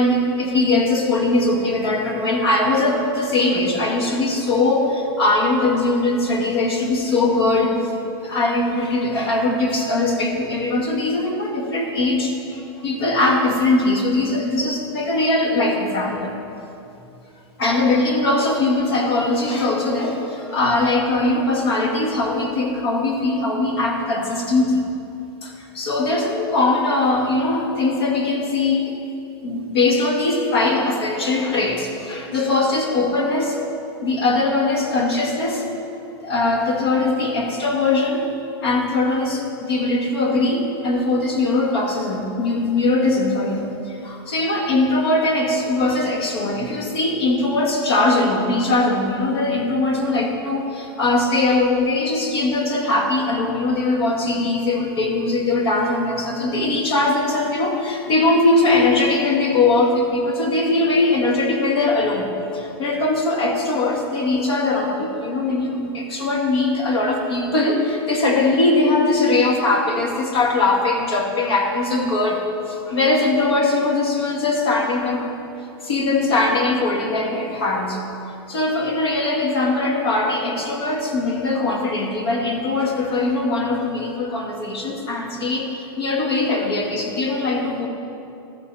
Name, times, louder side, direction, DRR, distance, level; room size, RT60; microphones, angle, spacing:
voice 1, 0.0-7.8 8.2-16.3 17.6-24.8 25.4-29.0 29.4-33.6 34.0-35.6 36.2-38.3 38.6-43.6 44.0-75.3 75.8-78.0 78.5-87.9, left 2 dB, 75° left, 1 dB, 2.0 m, -21 dB
13.0 x 7.3 x 4.7 m, 2.7 s
supercardioid pair, 155°, 13 cm